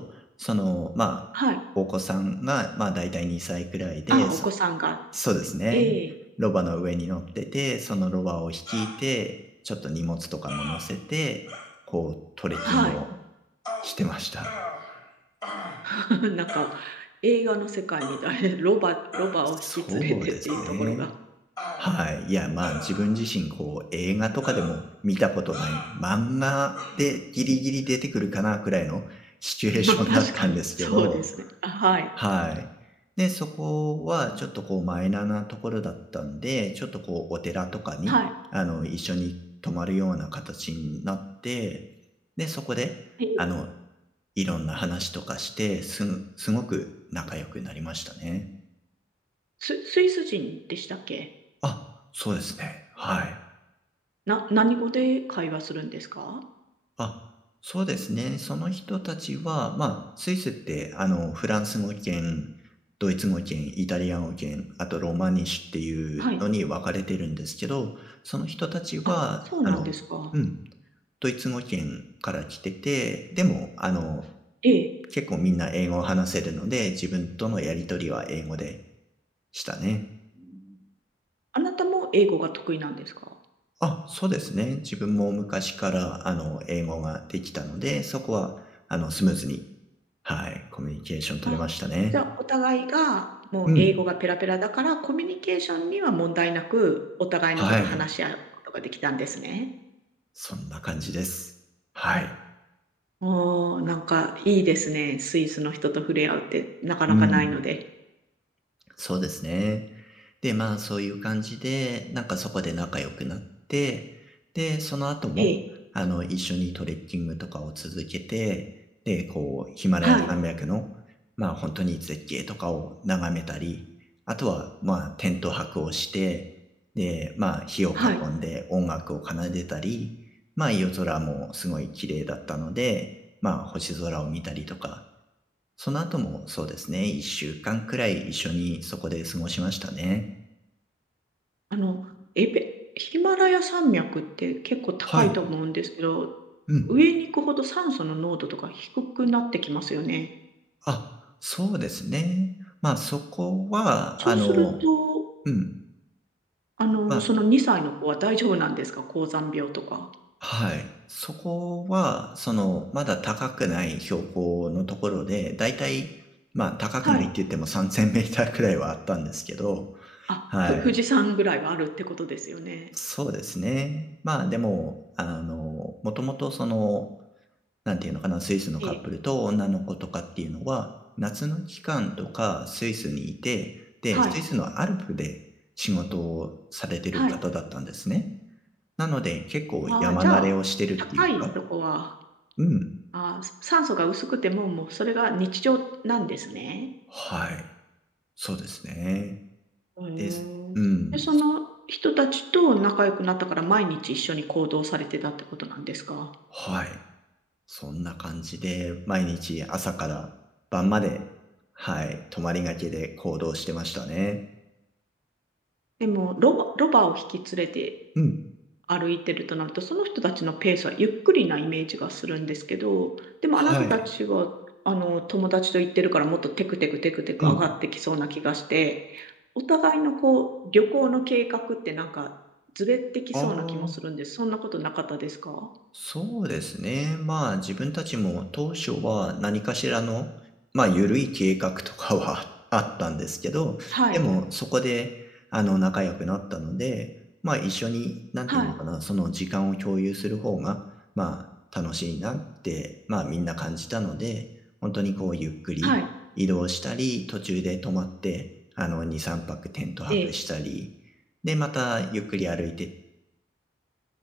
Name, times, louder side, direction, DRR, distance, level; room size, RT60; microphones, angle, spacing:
voice 1, 0.0-1.3 1.8-4.4 5.1-6.0 6.4-9.3 9.6-11.4 11.9-13.0 13.8-14.5 19.6-21.1 21.8-31.2 32.2-32.7 33.2-38.2 38.5-39.4 39.6-41.8 42.4-42.9 43.4-43.7 44.4-48.5 51.6-51.8 52.1-53.4 57.0-57.2 57.6-62.5 63.0-69.9 70.3-70.6 71.2-74.3 75.3-78.8 79.5-80.0 80.4-80.8 83.8-88.6 88.9-89.6 90.2-92.2 93.7-93.9 97.6-98.0 100.4-101.5 102.0-102.3 107.1-107.5 109.0-113.4 113.7-114.0 114.5-115.5 116.0-118.6 119.1-120.9 121.4-123.8 124.3-126.4 127.0-130.1 130.6-133.1 133.4-135.0 135.8-140.3 145.1-145.4 146.7-146.9 150.8-151.1 151.4-152.5 152.8-154.8 155.5-155.7 157.1-157.2 160.4-166.1 166.5-170.9 172.9-177.1 177.9-180.9 181.2-183.7 184.0-185.4 185.8-188.3 189.0-191.5 192.6-192.9 197.1-197.6 198.4-199.4 200.2-200.4 200.7-201.2 206.5-207.0 207.7-210.3 210.7-211.3 211.8-214.4 218.2-218.4 223.5-224.0 227.4-227.6 233.3-234.0 235.9-240.3 240.7-247.1 247.4-250.8 251.2-251.4 251.7-254.4 254.8-255.9 256.4-258.5 258.8-260.9 261.4-263.0, equal, ahead, 4 dB, 0.5 m, -28 dB
voice 2, 4.1-5.0 5.7-6.1 12.6-13.0 15.8-21.1 29.8-31.2 31.6-32.1 38.1-38.3 43.2-43.4 49.6-51.3 54.3-56.4 66.2-66.4 69.5-70.3 74.6-74.9 81.5-83.1 91.5-91.6 92.1-93.3 93.5-97.0 97.3-98.4 98.7-99.7 103.2-107.8 115.4-115.6 120.0-120.3 128.0-128.2 141.7-142.0 142.4-142.6 143.0-146.3 146.9-150.3 154.3-155.2 156.8-160.1 167.0-167.3 170.3-172.9 178.8-179.0 184.1-184.3 187.1-187.3 189.9-190.5 191.2-191.4 191.7-192.1 193.1-196.9 200.0-200.8 201.1-201.6 201.9-205.3 205.6-206.3 216.0-217.9 218.9-224.5 224.9-227.7 228.0-229.3 229.7-230.5 230.7-232.3 232.8-235.7 243.9-244.2 248.5-248.7 255.8-256.1 260.1-260.3, right 3 dB, 50° right, 9 dB, 0.5 m, -24 dB
sound 1, 8.7-8.9 10.5-10.8 11.5-11.6 12.5-12.8 13.6-13.9 14.4-15.1 15.4-15.9 16.5-16.7 18.0-18.2 19.1-19.4 20.5-20.7 21.6-22.1 22.6-23.2 24.4-24.7 25.5-25.9 26.7-26.9, left 2 dB, 25° left, 1.5 m, -35 dB
11.5 x 4.6 x 6.7 m, 0.92 s
head